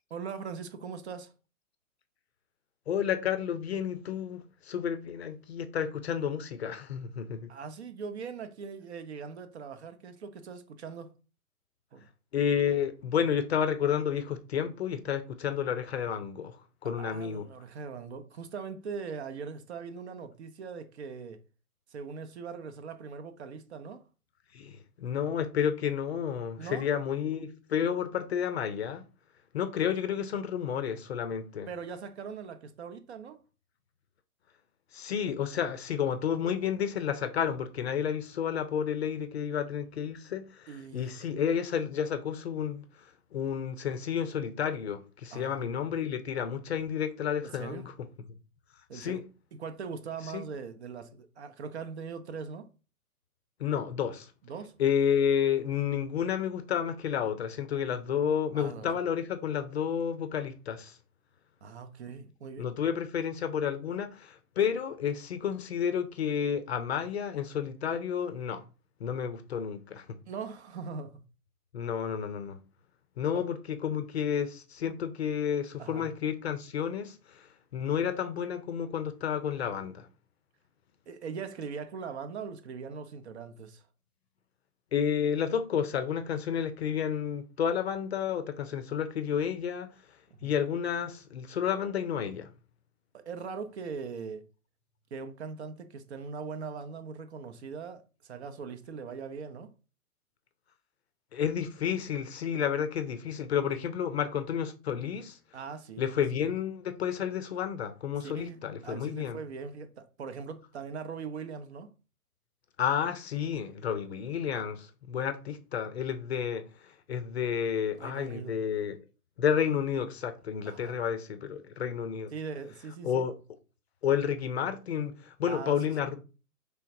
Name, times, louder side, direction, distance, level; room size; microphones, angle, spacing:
voice 1, 0.1-1.3 7.5-11.1 11.9-12.1 17.0-21.4 21.9-24.1 26.6-26.9 31.7-33.4 40.7-41.3 45.3-45.6 47.4-47.9 48.9-49.2 49.5-52.7 54.4-54.8 58.5-59.0 61.6-62.7 70.3-71.2 75.8-76.1 81.1-83.9 90.3-90.5 93.1-94.4 95.1-99.7 105.5-106.2 108.2-111.9 118.0-118.6 120.7-121.1 122.3-123.3 125.5-125.7, right 5 dB, 50° right, 0.6 m, -41 dB
voice 2, 2.9-7.5 12.3-16.6 16.8-17.4 24.5-29.0 29.5-31.7 34.9-42.8 43.3-47.9 48.9-49.2 50.3-50.4 53.6-54.3 54.8-60.9 62.6-68.6 69.0-70.1 71.7-72.6 73.2-80.1 84.9-89.9 90.4-92.5 101.3-105.4 106.0-109.4 112.8-119.0 119.4-122.3 123.0-123.3 124.0-126.2, left 8 dB, 45° left, 0.5 m, -31 dB
4.5 x 3.4 x 2.6 m
figure-of-eight pair, 120°, 45 cm